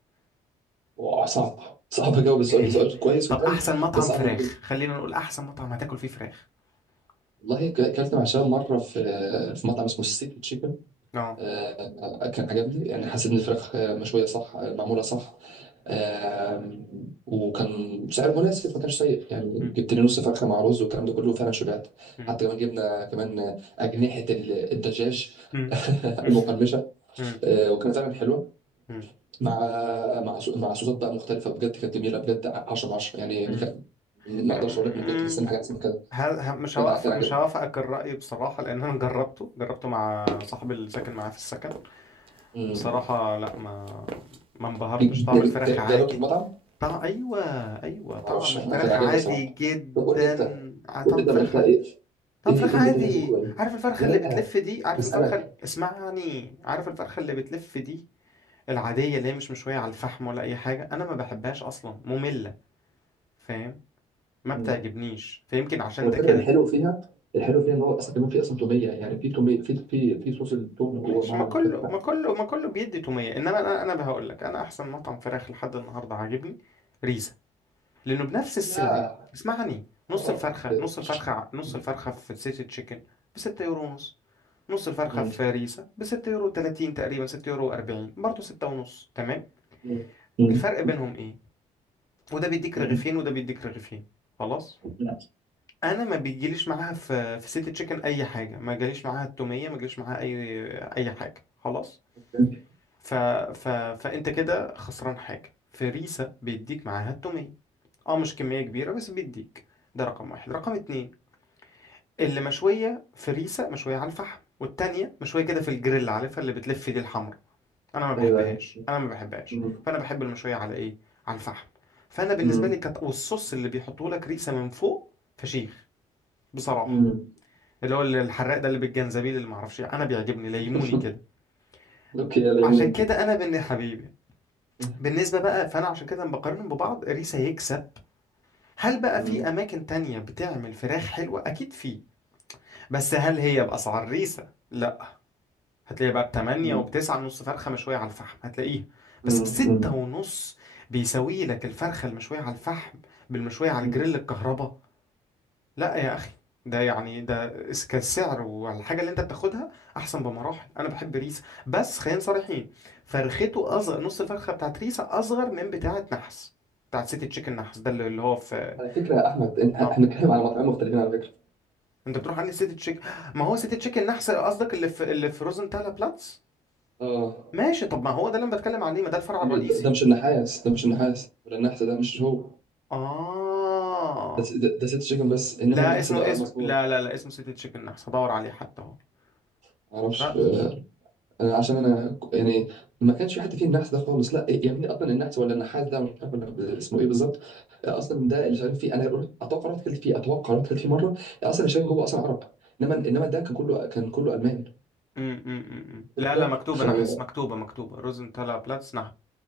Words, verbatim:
واه صعب صعب اجاوب السؤال ده، إيه؟ سؤال كويس طب وحلو. أحسن مطعم بس انا فراخ، خلينا نقول أحسن مطعم هتاكل فيه فراخ. والله ك- اكلت مع شباب مره في في مطعم اسمه ستيك تشيكن. اه. آه، كان عجبني، يعني حسيت ان الفراخ مشويه صح، معموله صح. آم، وكان سعر مناسب، ما كانش سيء يعني. مم. جبت لي نص فرخه مع رز والكلام ده كله، فعلا شبعت. مم. حتى كمان جبنا كمان اجنحه ال- الدجاج مم. المقرمشه. مم. آه، وكانت فعلا حلوه، مم. مع مع صو- مع صوصات بقى مختلفه، بجد كانت جميله، بجد عشرة من عشرة يعني. مم. كان- ما اقدرش اقول لك اني كنت مستني حاجه احسن من كده. هل ه- مش كان هوافق كان مش عاجبني. هوافقك الرأي بصراحة، لأن أنا جربته جربته مع صاحبي اللي ساكن معاه في السكن. مم. بصراحة لا، ما ما انبهرتش. طعم ج- الفراخ ج- جربت عادي. المطعم؟ طعم أيوة. أيوة، ما طعم اعرفش، انا كان الفراخ عاجبني عادي صراحه. طب قول لي جدا. انت، ع- قول لي طعم انت الفراخ عملتها عادي. ايه؟ طعم ايه الفراخ ايه ايه عادي. الحلوه دي؟ عارف الفرخة اللي لا، بتلف دي؟ عارف الفرخة ال- بسالك. اسمعني، عارف الفرخة اللي بتلف دي العادية اللي هي مش مشوية على الفحم ولا أي حاجة؟ أنا ما بحبهاش أصلا، مملة. فاهم؟ ما مم. بتعجبنيش، فيمكن عشان هو ده الفكره كده. الحلو فيها، الحلو فيها ان هو اصلا كمان في اصلا توميه، يعني في توميه، في في في صوص التوم جوه ماشي، ما مع كله ما الفرخه. كله ما كله بيدي تومية، انما انا انا هقول لك، انا احسن مطعم فراخ لحد النهارده عاجبني ريزا. لانه بنفس السعر. لا. اسمعني، نص اه الفرخه نص ماشي. الفرخه نص الفرخه في سيتي تشيكن ب ستة يورو ونص. نص الفرخه مم. في ريزا ب ستة يورو تلاتين تقريبا، ستة يورو اربعين، برضه ستة ونص. تمام. مم. مم. الفرق بينهم ايه؟ وده بيديك مم. رغيفين وده بيديك رغيفين. خلاص. انا ما بيجيليش معاها في في سيتي تشيكن اي حاجه، ما جاليش معاها التوميه، ما جاليش معاها اي اي حاجه. خلاص. ف... ف... فانت كده خسران حاجة. في ريسة بيديك معاها التومية. اه مش كمية كبيرة بس بيديك. ده رقم واحد. رقم اتنين، اللي مشوية في ريسة مشوية على الفحم، والتانية مشوية كده في الجريل، عارفها اللي بتلف دي الحمرا؟ انا ما ايوه ايوه. بحبهاش، انا ما بحبهاش. مم. فانا بحب المشوية على ايه؟ على الفحم. فانا بالنسبة لي مم. كانت، والصوص اللي بيحطوه لك ريسة من فوق فشيخ بصراحة. مم. اللي هو الحراق ده اللي بالجنزبيل اللي معرفش إيه، انا بيعجبني ليموني كده. اوكي يا عشان ليمون. كده انا بن حبيبي. بالنسبة بقى، فأنا عشان كده لما بقارنهم ببعض ريسا يكسب. هل بقى في مم. أماكن تانية بتعمل فراخ حلوة؟ أكيد في. بس هل هي بأسعار ريسا؟ لا. هتلاقيها بقى بتمانية مم. وبتسعة، نص فرخة مشوية على الفحم هتلاقيها. بس بستة مم. ونص بيسوي لك الفرخة المشوية على الفحم بالمشوية على مم. الجريل الكهرباء. لا يا أخي، ده يعني ده اس- كالسعر والحاجة اللي انت بتاخدها أحسن بمراحل. أنا بحب ريسا، بس خلينا صريحين، فرخته أصغر، نص الفرخة بتاعت ريسا أصغر من بتاعة نحس، بتاعت سيتي تشيكن نحس ده اللي اللي هو في. على فكره يا احمد، إن- اه. احنا بنتكلم على مطعمين مختلفين على فكره. انت بتروح عند سيتي تشيكن. ما هو سيتي تشيكن نحس قصدك اللي في اللي في روزنتالا بلاتس. اه. ماشي، طب ما هو ده اللي انا بتكلم عليه، ما ده الفرع ده ده الرئيسي. مش النحاس، ده مش النحاس ولا النحس، ده مش هو. ده اه. س- ده, ده ست شيكن بس، انما لا النحس ده اسمه اه اسم لا مظبوط. لا لا اسمه سيتي تشيكن نحس، هدور عليه حتى اهو. معرفش. لا. آه، انا عشان انا يعني ما كانش في حد فيه النحس ده خالص. لا يا ابني، اصلا النحس ولا النحاس ده مش عارف ولا اسمه ايه بالظبط. اصلا ده اللي شغال فيه، انا اتوقع رحت كلت فيه، اتوقع رحت كلت فيه مره. اصلا اللي شغال جوه اصلا عرب، انما انما ده كان كله كان كله المان. امم أمم، أمم. لا لا، فكره مكتوبة ف نحس، مكتوبة مكتوبة روزنتالا بلاتس نحس.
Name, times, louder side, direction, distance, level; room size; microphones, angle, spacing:
voice 1, 1.0-3.6 4.0-4.5 7.4-10.8 11.4-26.8 27.2-28.4 29.0-29.1 29.4-33.8 34.3-36.0 36.8-37.3 42.5-42.9 45.0-46.5 48.2-49.4 50.0-50.5 51.0-51.8 52.5-53.5 54.0-54.4 54.9-55.3 64.5-64.7 66.0-67.0 67.3-71.5 78.7-79.1 80.1-80.4 80.7-81.1 81.7-81.8 85.1-85.3 89.8-90.0 90.4-90.6 92.8-93.0 95.0-95.1 102.3-102.6 118.2-118.5 119.5-119.7 122.4-122.7 126.9-127.2 130.7-131.0 132.1-132.9 134.8-134.9 139.2-139.4 146.6-146.8 149.2-149.8 153.8-154.0 168.8-171.3 177.0-177.4 179.4-182.5 184.4-186.7 189.9-190.7 191.4-202.5 202.8-204.6 206.3-206.5 206.7-207.1, right 4 dB, 65° right, 1.1 m, -24 dB
voice 2, 3.3-6.4 11.1-11.4 19.6-19.7 22.2-22.3 25.5-25.7 26.2-26.4 27.2-27.4 28.9-29.0 33.5-33.7 34.5-35.7 36.1-42.3 42.7-44.2 44.6-46.0 46.8-51.3 51.5-51.7 52.4-53.3 53.6-58.0 58.7-62.5 63.5-63.8 64.4-66.4 71.0-76.5 77.0-77.3 78.0-79.0 79.3-79.8 80.1-83.0 83.3-84.1 84.7-89.4 90.6-91.3 92.3-94.0 94.4-94.8 95.8-101.3 101.6-102.0 103.0-105.4 105.7-107.5 108.1-109.4 109.9-111.1 111.8-117.3 117.9-119.6 119.9-120.9 121.3-121.6 122.1-125.0 125.4-125.8 126.5-127.0 127.8-130.9 131.9-132.0 132.6-134.1 135.0-137.8 138.8-142.0 142.6-144.4 144.7-145.1 146.0-154.7 155.8-156.3 156.7-166.5 166.9-169.0 169.8-169.9 172.1-176.4 177.5-179.7 182.9-184.4 185.7-188.9 190.2-190.3 205.2-209.1, left 3 dB, 25° left, 0.6 m, -29 dB
sound 1, 40.0-42.0 42.3-47.8 48.1-48.3, right 6 dB, 45° right, 0.4 m, -39 dB
2.4 x 2.1 x 3.0 m
cardioid pair, 130°, 13 cm